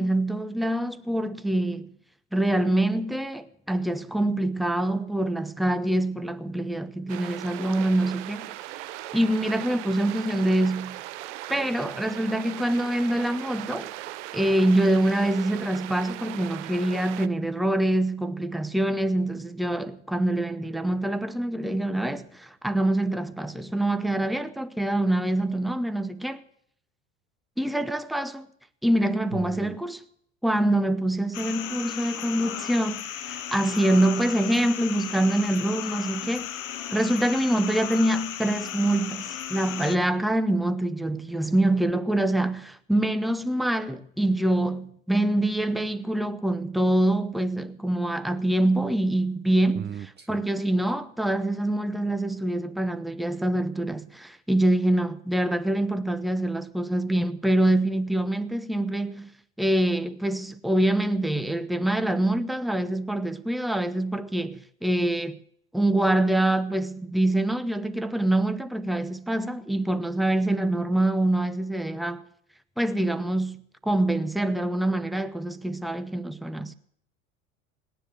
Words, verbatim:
en todos lados porque realmente allá es complicado por las calles, por la complejidad que tienen esas lomas, no sé qué. Y mira que me puse en función de eso. Pero resulta que cuando vendo la moto, eh, yo de una vez hice traspaso porque no quería tener errores, complicaciones. Entonces yo cuando le vendí la moto a la persona, yo le dije de una vez, hagamos el traspaso. Eso no va a quedar abierto, queda de una vez a tu nombre, no sé qué. Hice el traspaso y mira que me pongo a hacer el curso. Cuando me puse a hacer el curso de conducción, haciendo pues ejemplos, buscando en el R U M, no sé qué, resulta que mi moto ya tenía tres multas, la placa de mi moto, y yo, Dios mío, qué locura, o sea, menos mal, y yo vendí el vehículo con todo, pues, como a, a tiempo y, y bien, Mm, sí. porque si no, todas esas multas las estuviese pagando ya a estas alturas. Y yo dije, no, de verdad que la importancia de hacer las cosas bien, pero definitivamente siempre, eh, pues, obviamente, el tema de las multas, a veces por descuido, a veces porque... eh, un guardia pues dice, no, yo te quiero poner una multa porque a veces pasa y por no saberse la norma uno a veces se deja pues digamos convencer de alguna manera de cosas que sabe que no son así.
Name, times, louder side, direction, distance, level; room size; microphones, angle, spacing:
voice 1, 0.0-1.9 2.3-8.5 9.1-11.0 11.5-13.9 14.3-26.4 27.6-28.5 28.8-30.0 30.4-36.5 36.9-65.4 65.7-72.2 72.8-76.7, right 1 dB, ahead, 0.8 m, -25 dB
sound 1, 7.1-17.3, right 15 dB, 65° right, 0.7 m, -39 dB
voice 2, 29.3-29.8 49.7-50.4, right 9 dB, 25° right, 0.5 m, -37 dB
sound 2, 31.3-40.0, left 10 dB, 85° left, 0.7 m, -35 dB
18.5 x 10.0 x 6.2 m
hypercardioid pair, 75°, 38 cm